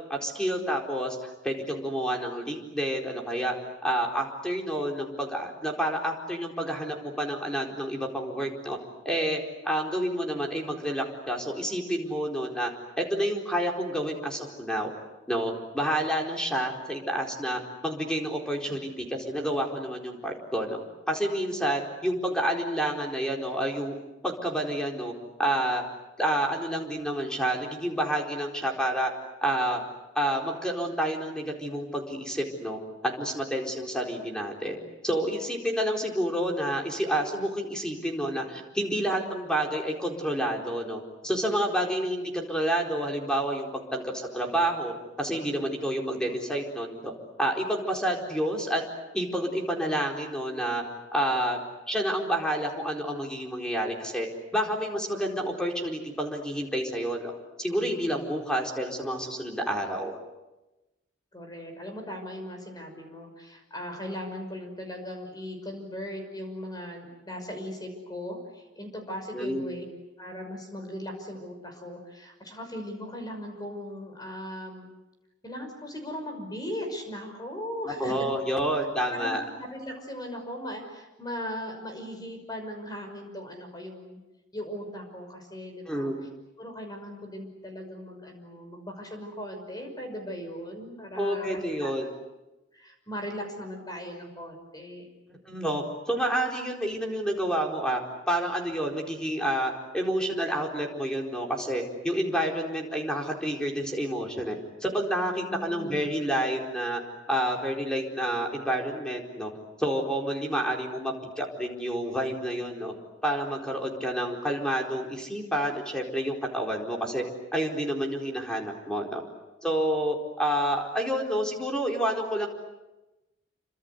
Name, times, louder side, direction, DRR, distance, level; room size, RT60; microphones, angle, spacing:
voice 1, 0.1-3.5 3.8-8.8 9.0-12.7 13.0-14.9 15.3-20.8 21.1-23.9 24.2-25.1 25.4-25.8 26.2-29.1 29.4-29.8 30.1-34.7 35.0-47.1 47.4-48.8 49.1-50.8 51.1-51.6 51.9-54.3 54.5-57.3 57.6-60.2 69.3-69.6 77.8-79.4 85.9-86.1 91.2-92.1 95.3-98.0 98.3-107.0 107.3-109.5 109.8-112.9 113.2-117.2 117.5-119.2 119.6-122.5, right 1 dB, 5° left, 1 dB, 4.4 m, -29 dB
voice 2, 61.3-69.8 70.2-74.9 75.4-78.1 79.0-84.2 84.5-86.1 86.6-91.9 92.7-95.1 105.5-106.1, equal, 20° left, 4 dB, 5.9 m, -38 dB
28.5 x 25.5 x 8.2 m, 1.0 s
head